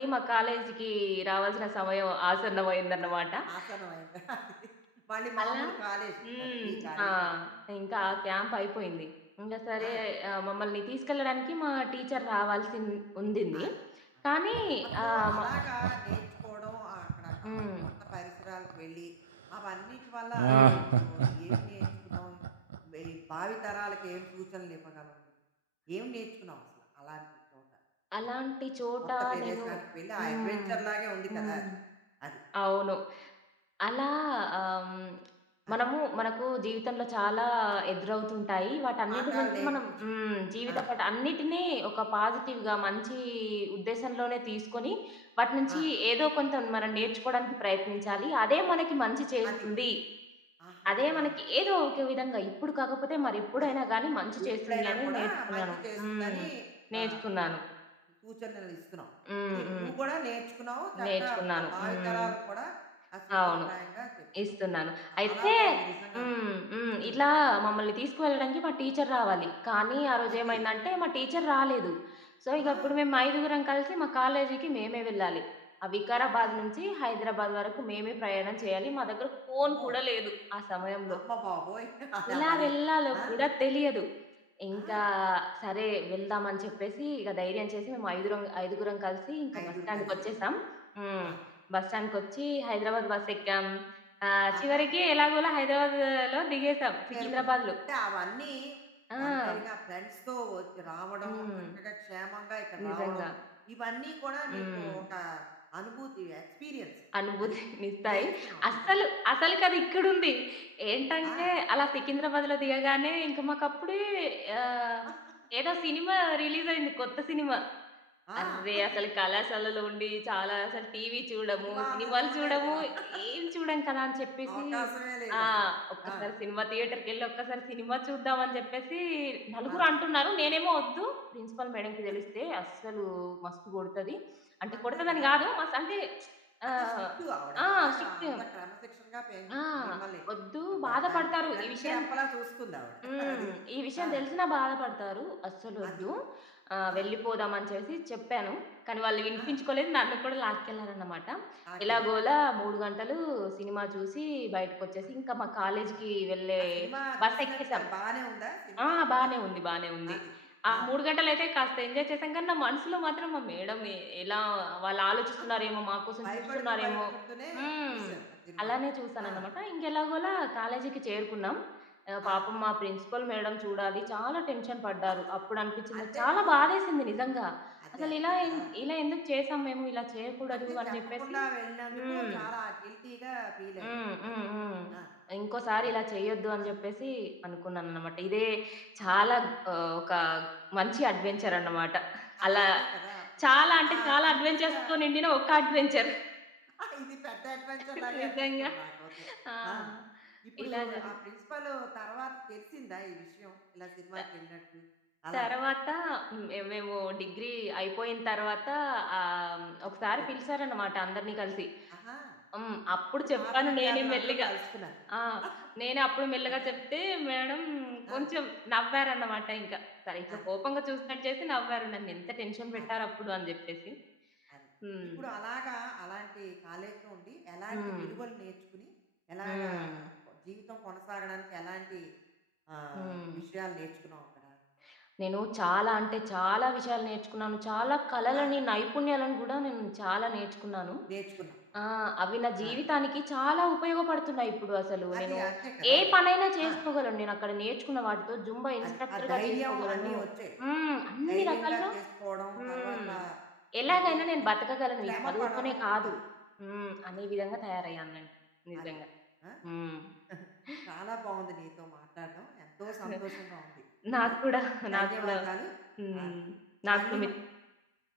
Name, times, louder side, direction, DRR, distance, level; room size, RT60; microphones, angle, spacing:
voice 1, 0.0-3.7 5.4-5.7 6.2-9.1 9.4-13.7 14.2-15.5 17.4-17.9 20.5-20.9 28.1-29.8 30.2-30.7 31.3-31.8 32.5-33.3 33.8-35.2 35.7-50.0 50.8-56.5 56.9-57.6 59.3-59.9 61.0-62.3 63.3-63.7 64.3-65.8 66.1-75.4 75.8-81.2 82.3-84.1 84.6-90.6 91.0-91.4 91.7-93.8 94.2-97.8 99.1-99.6 101.2-101.8 102.8-103.3 104.5-105.1 107.1-115.1 115.5-117.6 118.4-124.9 125.3-125.8 126.2-134.2 134.6-136.1 136.6-137.1 137.6-137.9 138.2-138.4 139.5-140.0 140.3-142.0 143.0-146.2 146.7-151.4 151.8-156.9 157.2-157.8 158.8-160.2 160.6-167.1 167.5-168.2 168.6-171.6 172.1-177.5 177.9-181.4 181.9-182.5 183.8-184.9 185.3-190.5 190.7-192.8 193.1-196.3 198.0-198.7 199.1-200.0 200.6-201.2 204.2-204.3 205.3-212.0 212.5-214.5 215.1-215.4 215.8-219.8 220.1-223.9 224.8-225.2 227.7-228.2 229.4-230.1 232.9-233.4 234.9-241.0 241.7-245.5 245.8-250.2 250.6-251.9 252.6-253.2 253.7-256.2 256.6-258.3 258.7-259.0 259.6-260.1 260.7-260.9 263.0-263.4 264.0-265.4 266.0-266.5 266.8-267.3, left 2 dB, 5° left, 3 dB, 1.3 m, -32 dB
voice 2, 3.4-4.7 5.1-7.1 9.8-10.0 13.5-13.7 15.0-17.6 17.8-19.1 19.5-22.4 22.8-25.2 25.9-27.2 27.5-27.6 29.0-31.6 32.2-32.4 35.7-35.8 39.1-39.9 40.7-40.9 45.7-45.8 49.4-49.7 50.6-51.4 53.6-53.7 54.4-56.6 56.9-57.6 58.2-59.1 59.5-62.7 63.1-64.3 65.1-66.3 67.0-67.2 70.3-70.6 72.6-72.9 76.4-76.5 78.6-78.7 79.8-79.9 81.1-82.7 83.1-83.4 84.7-85.1 89.5-90.4 91.2-91.4 94.5-94.9 97.1-97.5 97.9-98.8 99.2-101.5 101.7-103.3 103.7-105.4 105.7-106.9 107.4-107.6 108.1-108.6 111.2-111.5 115.0-115.1 118.3-118.8 121.6-123.2 124.5-125.7 126.0-126.3 129.6-129.9 134.7-135.3 136.6-139.5 139.7-140.2 140.8-141.3 141.5-143.5 144.0-144.2 145.8-146.1 146.9-147.1 149.3-149.6 151.7-152.1 156.6-159.3 160.1-160.3 160.7-160.9 166.2-168.7 169.2-169.5 172.2-172.4 175.1-175.2 175.9-176.7 177.8-178.7 180.5-184.0 184.9-185.1 185.8-185.9 186.6-186.7 189.0-189.1 192.4-193.2 193.8-194.9 196.8-199.3 199.6-199.9 200.4-204.8 205.2-205.5 210.2-210.3 211.9-212.4 213.4-214.9 215.4-215.5 216.6-216.8 218.1-218.3 220.3-220.4 222.7-222.9 224.5-224.6 225.0-228.9 229.3-232.1 232.7-234.6 238.3-238.5 241.1-241.8 242.6-242.8 245.1-246.0 246.6-246.8 248.8-250.5 251.3-253.4 253.9-254.2 255.0-256.1 258.7-258.9 259.4-259.6 260.3-260.5 260.9-263.7 264.2-264.4 264.9-265.7 266.1-266.4 266.9-267.3, right 4 dB, 25° right, 1 dB, 1.1 m, -40 dB
Laughter, 14.5-18.8 20.3-23.3 23.7-23.8, right 8 dB, 65° right, 0.5 m, -29 dB
9.8 x 8.9 x 3.1 m, 0.97 s
figure-of-eight pair, 105°, 0 cm